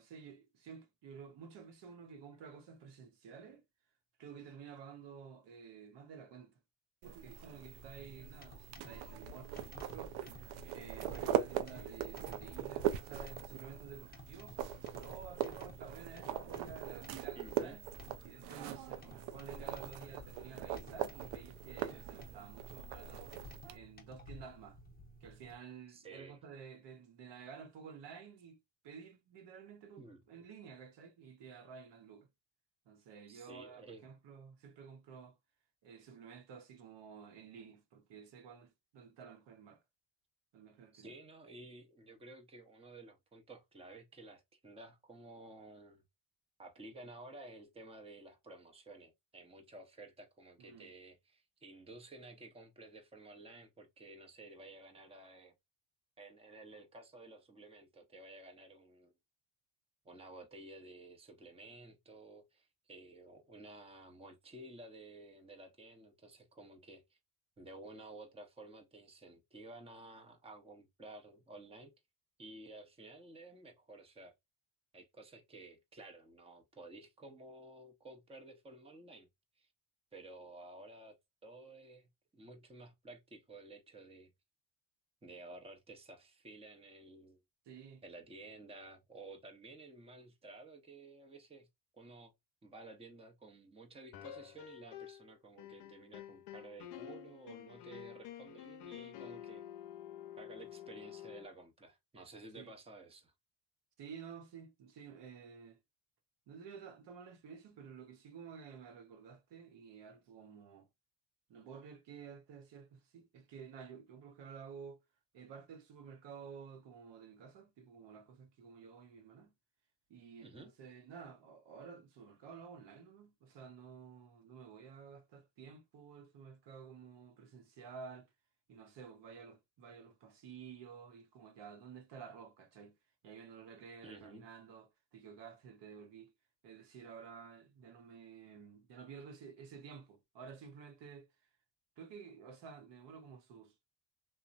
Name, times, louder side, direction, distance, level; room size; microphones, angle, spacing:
voice 1, 0.0-3.6 4.2-6.6 7.0-10.2 10.7-14.6 15.0-17.9 18.2-23.4 23.7-24.8 25.2-28.6 28.8-32.3 32.9-35.4 35.8-39.8 40.5-41.2 50.6-50.9 87.7-88.0 102.5-102.7 104.0-105.8 106.5-110.9 111.5-115.0 115.3-119.5 120.1-128.3 128.7-133.0 133.2-136.3 136.6-141.3 142.0-143.9, right 6 dB, 65° right, 0.9 m, -52 dB
mashing rubber balls together, 7.0-23.8, right 10 dB, 90° right, 0.6 m, -41 dB
sound 1, 7.6-25.6, left 1 dB, 20° left, 0.8 m, -56 dB
voice 2, 17.3-17.8 25.9-26.4 30.0-30.2 33.3-34.0 40.9-46.0 46.6-55.5 56.2-59.1 60.0-67.2 67.6-71.9 72.4-74.3 74.9-79.3 79.6-79.7 80.1-81.2 81.4-84.3 85.2-87.4 88.0-91.7 91.9-92.3 92.6-99.6 100.4-103.3 120.4-120.7 134.0-134.5, right 2 dB, 15° right, 0.7 m, -53 dB
sound 2, 94.1-95.3 95.6-101.5, left 11 dB, 60° left, 0.6 m, -49 dB
3.0 x 2.2 x 2.4 m
cardioid pair, 90°, 46 cm